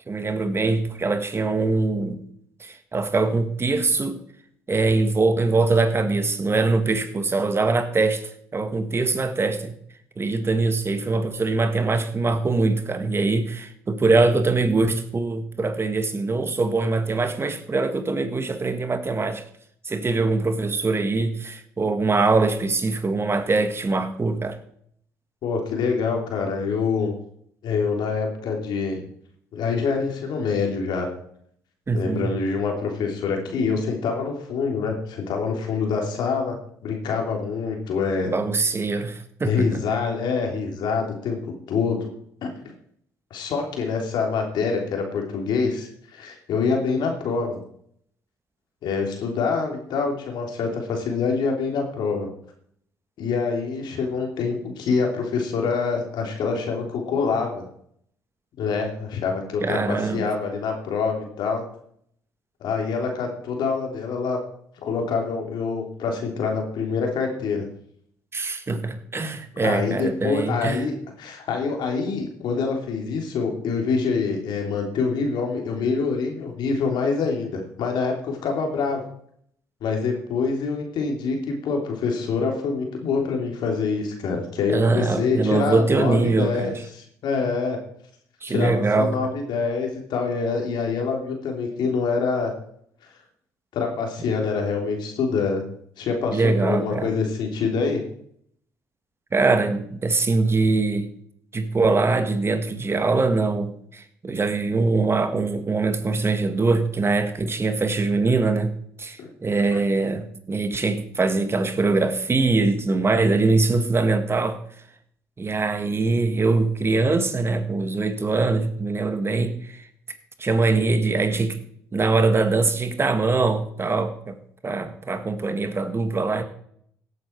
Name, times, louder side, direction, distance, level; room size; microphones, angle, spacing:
voice 1, 0.1-2.2 2.6-4.2 4.7-9.7 10.2-19.4 19.9-24.6 31.9-32.4 38.2-39.8 59.6-60.3 68.3-70.9 84.7-86.7 88.4-89.3 96.3-97.1 99.3-101.1 101.5-114.6 115.4-119.9 120.4-121.6 121.9-124.4 124.6-126.4, right 3 dB, 30° right, 1.6 m, -23 dB
voice 2, 25.4-27.1 27.6-29.0 29.5-31.1 31.9-36.5 36.8-38.3 39.4-41.4 41.7-42.1 42.4-42.5 43.3-47.6 48.8-52.3 53.2-57.6 58.6-61.6 62.6-64.4 64.8-67.7 69.6-79.0 79.8-87.8 88.5-92.5 93.7-95.6 96.0-98.0 109.2-109.3 109.7-109.8, left 5 dB, 70° left, 3.2 m, -25 dB
16.5 x 8.6 x 4.6 m
hypercardioid pair, 55°, 8 cm